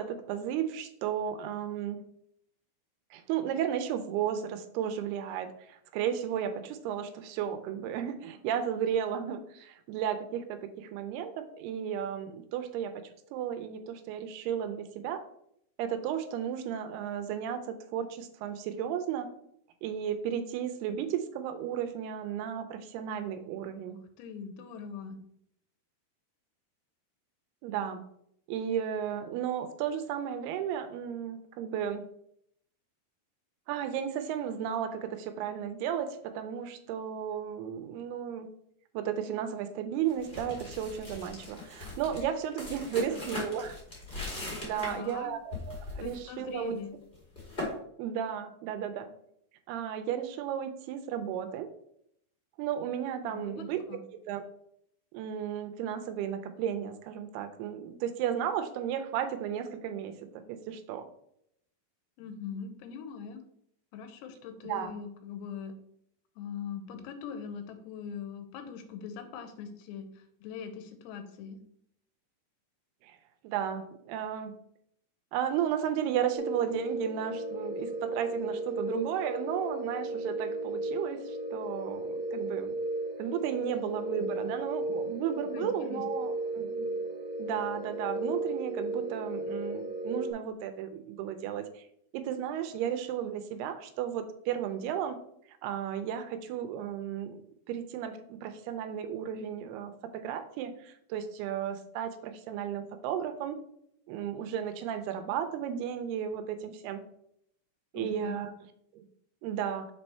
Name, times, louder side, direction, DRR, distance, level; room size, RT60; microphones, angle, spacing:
voice 1, 0.0-2.0 3.1-15.2 15.8-19.3 19.8-24.0 27.6-28.0 28.5-32.1 33.7-38.5 38.9-43.8 44.6-46.8 48.0-49.1 49.7-51.7 52.6-54.0 54.3-54.4 55.1-61.1 64.6-64.9 73.0-73.2 73.4-74.5 75.3-82.8 83.2-86.9 87.4-91.9 92.1-95.2 95.5-97.4 97.7-103.6 104.1-107.0 107.9-108.5 108.9-109.1 109.4-109.9, right 9 dB, 80° right, 8 dB, 2.5 m, -34 dB
voice 2, 23.9-25.2 42.9-43.5 44.7-45.3 46.0-46.9 53.3-53.6 53.9-54.0 62.2-63.4 63.9-65.7 66.4-71.6 85.5-86.0 107.9-108.4, left 7 dB, 85° left, 8 dB, 2.9 m, -42 dB
sound 1, 40.1-45.2 45.5-46.2 46.4-46.7 47.1-47.7, left 2 dB, 25° left, 1.1 m, -39 dB
sound 2, 76.4-90.3, right 2 dB, 60° right, 2.3 m, -35 dB
6.8 x 4.4 x 4.2 m, 0.72 s
omnidirectional pair, 4.7 m